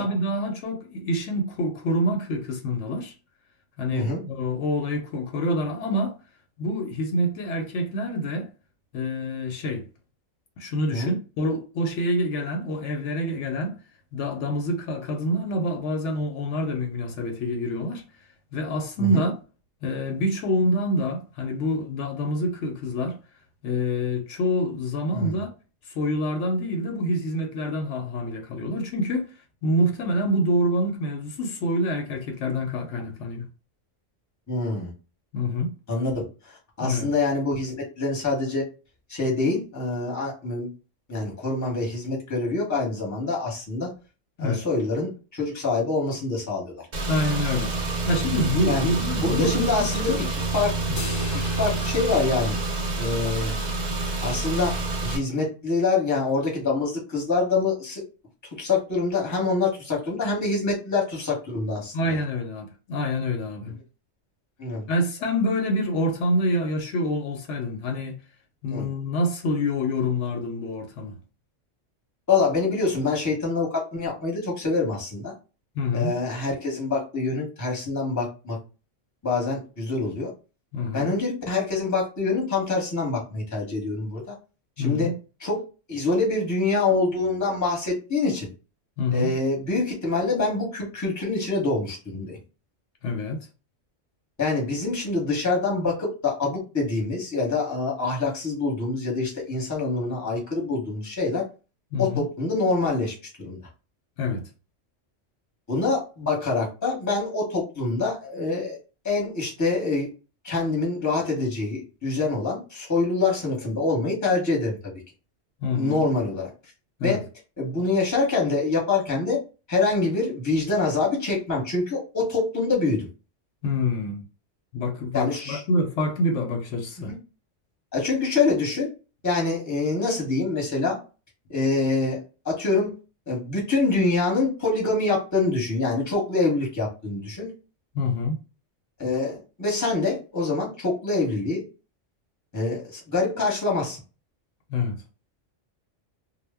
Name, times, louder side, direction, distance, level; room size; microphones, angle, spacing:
voice 1, 0.0-3.1 3.8-6.2 6.6-8.5 8.9-9.8 10.6-13.8 14.1-18.0 18.5-19.4 19.8-23.2 23.6-25.5 25.9-29.3 29.6-33.5 35.3-35.7 36.8-37.1 44.4-44.7 47.1-50.3 50.9-51.0 61.9-63.7 64.9-68.2 68.6-71.1 75.8-76.2 80.7-81.1 84.8-85.2 89.0-89.3 93.0-93.5 101.9-102.2 104.2-104.4 115.6-116.1 117.0-117.2 123.6-124.3 124.7-127.1 137.9-138.4 144.7-145.0, left 1 dB, 75° left, 0.9 m, -26 dB
voice 2, 3.9-4.2 10.9-11.1 19.0-19.2 25.1-25.4 34.5-34.9 35.9-36.2 36.8-38.6 39.1-40.7 41.1-43.9 44.4-46.7 48.6-48.9 49.2-50.8 51.6-52.6 53.0-53.5 54.2-54.7 55.0-58.0 58.6-62.1 63.7-63.8 64.6-64.9 68.7-68.9 72.3-75.3 75.9-78.6 79.2-80.3 80.9-84.3 84.8-85.1 85.4-85.6 85.9-88.5 89.1-92.4 94.4-101.4 102.0-103.6 105.7-108.8 109.0-110.1 110.4-114.8 115.7-116.5 117.0-117.2 117.6-119.4 119.7-123.1 125.1-125.6 127.0-127.2 127.9-128.9 129.2-131.0 131.5-132.2 132.4-132.9 133.3-137.5 139.0-141.6 142.5-144.0, left 3 dB, 15° left, 0.8 m, -25 dB
Car / Engine, 46.9-55.2, right 3 dB, 50° right, 0.5 m, -28 dB
sound 1, 51.0-53.5, left 2 dB, 40° left, 0.4 m, -40 dB
2.0 x 2.0 x 3.3 m
omnidirectional pair, 1.3 m